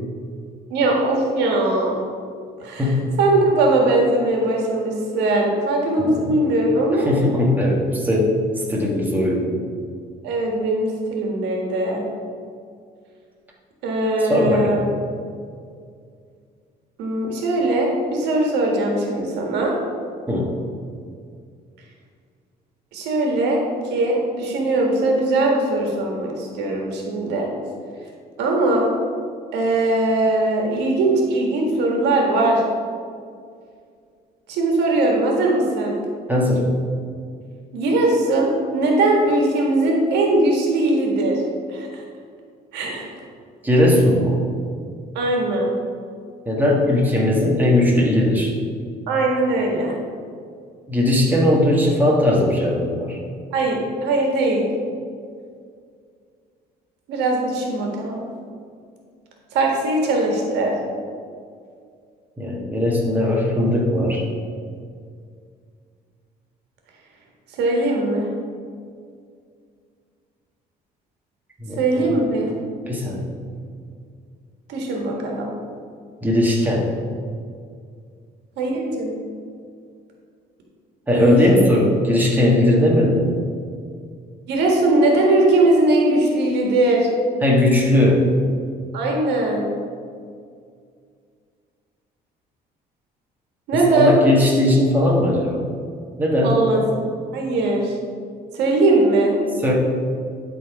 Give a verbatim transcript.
Ya of ya. Sen de bana benzemeye başlamışsın. Farkında mısın bilmiyorum ama. Evet, bu senin stilin bir soruydu. Evet benim stilimdeydi. Sor Ee, bakalım. hmm, şöyle bir soru soracağım şimdi sana. Hı. Şöyle ki düşünüyorum sana güzel bir soru sormak istiyorum şimdi. Ama ee, ilginç ilginç sorular var. Şimdi soruyorum hazır mısın? Hazırım. Giresun neden ülkemizin en güçlü ilidir? Giresun mu? Aynen. Neden ülkemizin en güçlü ilidir? Aynen öyle. Girişken olduğu için falan tarzı bir cevap mı var? Hayır, hayır değil. Biraz düşün bakalım. Saksıyı çalıştır. Yani Giresun'da var, fındık var. Söyleyeyim mi? Söyleyeyim mi? Bir saniye. Düşün bakalım. Girişken. Hayır canım. Hayır, öyle değil mi soru? Girişken ilidir demedim. Giresun neden ülkemizin en güçlü ilidir? Ha, güçlü. Aynen. Neden? İnsanlar geliştiği için falan mı acaba? Neden? Olmaz. Hayır. Söyleyeyim mi? Söyle.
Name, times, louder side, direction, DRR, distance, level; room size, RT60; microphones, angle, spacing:
voice 1, 0.7-2.0 2.6-7.1 10.2-12.1 13.8-14.8 17.0-19.7 22.9-27.5 28.4-28.9 29.5-32.6 34.5-35.9 37.7-41.4 41.7-41.9 42.7-43.2 45.1-45.7 49.1-49.9 53.5-54.7 57.1-58.3 59.5-60.8 67.6-68.3 71.8-72.5 74.7-75.5 78.6-79.2 81.1-81.4 84.5-87.1 88.9-89.7 93.7-94.2 96.4-96.8 97.3-97.9 98.5-99.3, right 2 dB, 85° right, 0 dB, 1.7 m, -20 dB
voice 2, 2.8-3.2 6.0-6.4 6.9-8.4 8.7-9.5 14.2-14.8 20.3-20.5 36.3-36.7 43.6-44.4 46.5-48.5 50.9-53.2 62.4-64.2 71.6-72.1 72.9-73.4 76.2-76.9 81.1-83.3 87.4-88.3 94.0-95.6 96.2-96.6 99.6-99.7, left 1 dB, 10° right, -3 dB, 1.6 m, -18 dB
11.0 x 4.0 x 4.8 m, 2.2 s
cardioid pair, 110°, 17 cm